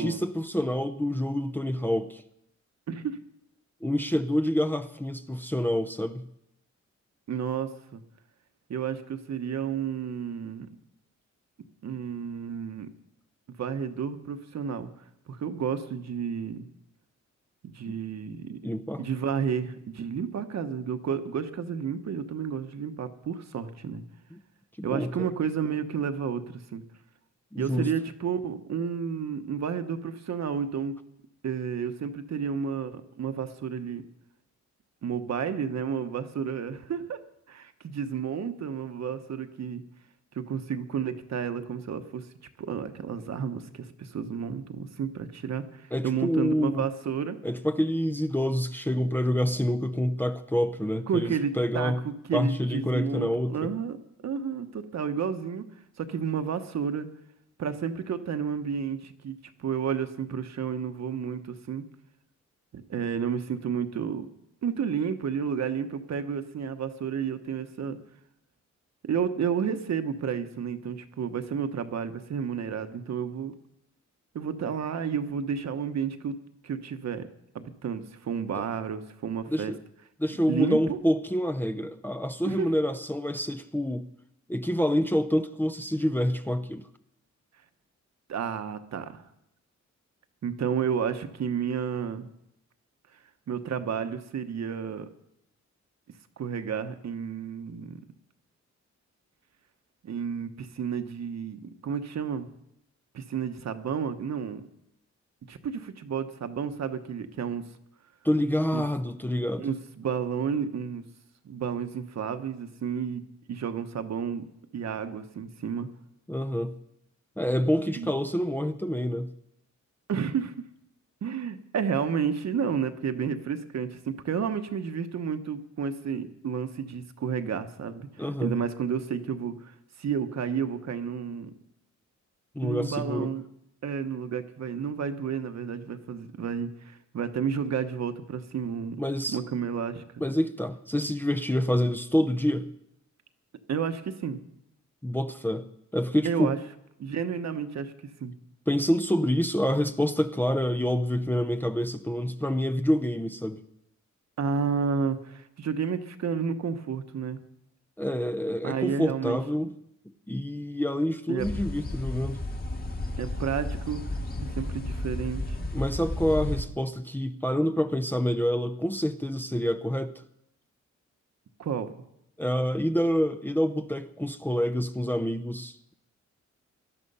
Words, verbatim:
Artista profissional do jogo do Tony Hawk. Um enchedor de garrafinhas profissional, sabe? Nossa, eu acho que eu seria um, um varredor profissional, porque eu gosto de, de, Limpar. de varrer, de limpar a casa. Eu go- eu gosto de casa limpa e eu também gosto de limpar, por sorte, né? Que Eu acho bom, que uma cara. coisa meio que leva a outra, assim. E eu seria, Justo. tipo, um, um varredor profissional, então eh, eu sempre teria uma, uma vassoura ali mobile, né? Uma vassoura que desmonta, uma vassoura que, que eu consigo conectar ela como se ela fosse, tipo, aquelas armas que as pessoas montam, assim, pra tirar. É Eu montando uma tipo. vassoura É tipo aqueles idosos que chegam pra jogar sinuca com um taco próprio, né? com Que eles aquele pegam uma taco que ele parte ali e conectam na desmonta. outra. Aham, aham, total, igualzinho, só que uma vassoura pra sempre que eu estar em um ambiente que, tipo, eu olho assim pro chão e não vou muito assim, é, não me sinto muito muito limpo ali, um lugar limpo, eu pego assim a vassoura e eu tenho essa eu, eu recebo pra isso, né? Então, tipo, vai ser meu trabalho, vai ser remunerado, então eu vou eu vou estar lá e eu vou deixar o ambiente que eu que eu tiver habitando, se for um bar ou se for uma Deixa, festa, deixa eu mudar um limpo. pouquinho a regra. A, a sua remuneração vai ser, tipo, equivalente ao tanto que você se diverte com aquilo. Ah, tá. Então eu acho que minha meu trabalho seria escorregar em em piscina de, como é que chama? Piscina de sabão? Não, tipo de futebol de sabão, sabe aquele que é uns Tô uns, ligado, tô ligado. uns balões, uns balões infláveis assim e, e jogam sabão e água assim em cima. Aham. É, é bom que de calor você não morre também, né? É realmente não, né? Porque é bem refrescante, assim, porque eu realmente me divirto muito com esse lance de escorregar, sabe? Ainda Aham. mais quando eu sei que eu vou, se eu cair, eu vou cair num, Um lugar num seguro. balão, é, num lugar que vai, não vai doer, na verdade, vai fazer, vai, vai até me jogar de volta pra cima, um- uma Mas, cama elástica. mas aí que tá. Você se divertiria fazendo isso todo dia? Eu acho que sim. Boto fé. É porque, Eu tipo, acho, genuinamente acho que sim. pensando sobre isso, a resposta clara e óbvia que vem na minha cabeça, pelo menos pra mim, é videogame, sabe? Ah, videogame é que fica no conforto, né? É, é é Aí é realmente, confortável e, além de tudo, me é divirto jogando. É prático e sempre diferente. Mas sabe qual é a resposta que, parando pra pensar melhor, ela com certeza seria a correta? Qual? É a ida, ida ao boteco com os colegas, com os amigos,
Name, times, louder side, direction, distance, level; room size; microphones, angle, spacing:
voice 1, 0.0-2.2 3.8-6.3 18.6-19.0 24.3-24.4 24.8-25.3 27.5-27.9 45.9-46.9 47.4-52.0 52.3-53.7 78.6-78.7 79.5-79.8 80.2-84.1 84.5-86.9 108.2-109.7 116.3-116.8 117.4-119.3 128.2-128.5 132.6-133.3 139.0-139.4 140.2-142.7 145.0-145.7 145.9-146.6 148.7-153.6 158.0-159.7 160.3-162.4 165.7-170.1 172.4-175.9, equal, 5° left, 0.6 m, -27 dB
voice 2, 2.9-3.2 7.3-8.0 8.7-10.7 11.8-12.9 13.6-14.9 15.3-16.7 17.7-18.6 19.0-24.0 24.8-26.4 26.7-26.8 27.6-30.9 31.4-34.0 35.0-37.2 37.5-39.8 40.3-42.2 42.6-47.4 51.1-54.0 54.2-55.6 56.0-57.1 57.6-59.3 59.6-61.8 62.7-64.3 64.6-68.0 69.0-73.5 74.3-76.4 76.6-77.3 77.5-79.7 80.5-81.0 82.4-82.7 88.3-89.2 90.4-92.3 93.5-95.1 96.4-98.0 100.0-102.5 103.1-104.6 105.5-107.7 108.7-108.8 109.6-111.0 111.4-113.2 113.5-114.5 114.7-115.9 118.0-118.1 120.1-120.5 121.2-128.1 128.4-129.7 130.0-131.5 132.6-133.4 133.8-139.0 139.3-140.0 143.7-144.4 146.2-146.6 147.0-147.9 148.2-148.3 154.4-157.4 158.6-159.4 161.3-161.5 163.2-164.0 164.6-165.6 171.6-171.9, right 7 dB, 65° right, 1.2 m, -31 dB
sound 1, 161.4-166.6, left 1 dB, 30° left, 1.9 m, -33 dB
18.0 x 12.0 x 5.6 m
wide cardioid pair, 145°, 29 cm